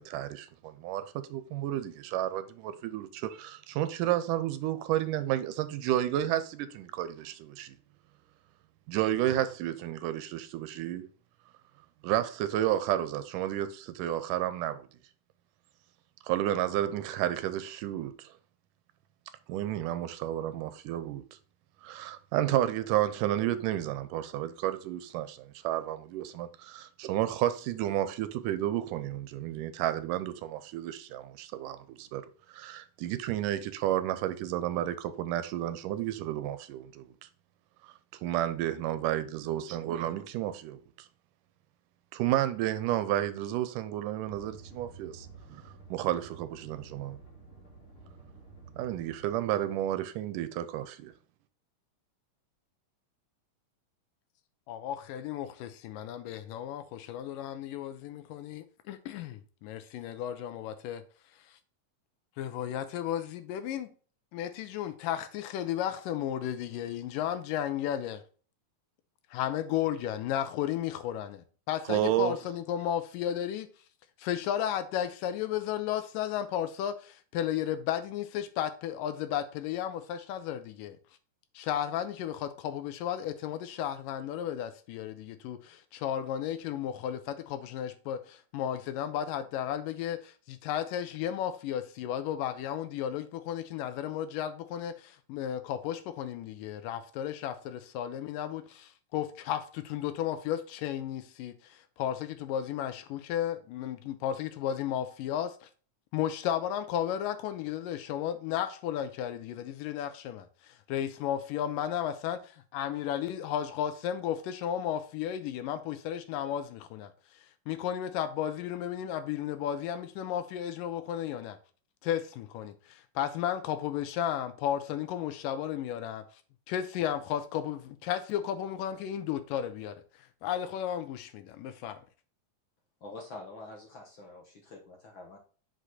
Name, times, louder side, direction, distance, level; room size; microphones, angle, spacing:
voice 1, 0.0-7.8 8.9-11.1 12.0-14.9 16.2-18.3 19.5-21.2 21.8-32.2 32.5-37.1 37.8-37.9 38.2-40.8 42.1-47.2 48.8-51.1 71.9-72.4, right 12 dB, 85° right, 2.2 m, -31 dB
sound 1, 44.2-49.3, right 4 dB, 40° left, 3.5 m, -51 dB
voice 2, 54.7-61.0 62.4-63.9 64.3-68.2 69.3-73.7 74.2-81.0 81.6-105.7 106.1-117.1 117.7-121.6 122.0-126.2 126.7-129.9 130.4-132.0, left 10 dB, 90° left, 2.5 m, -34 dB
voice 3, 133.0-135.4, left 2 dB, 60° left, 1.3 m, -46 dB
6.1 x 5.1 x 4.0 m
omnidirectional pair, 3.8 m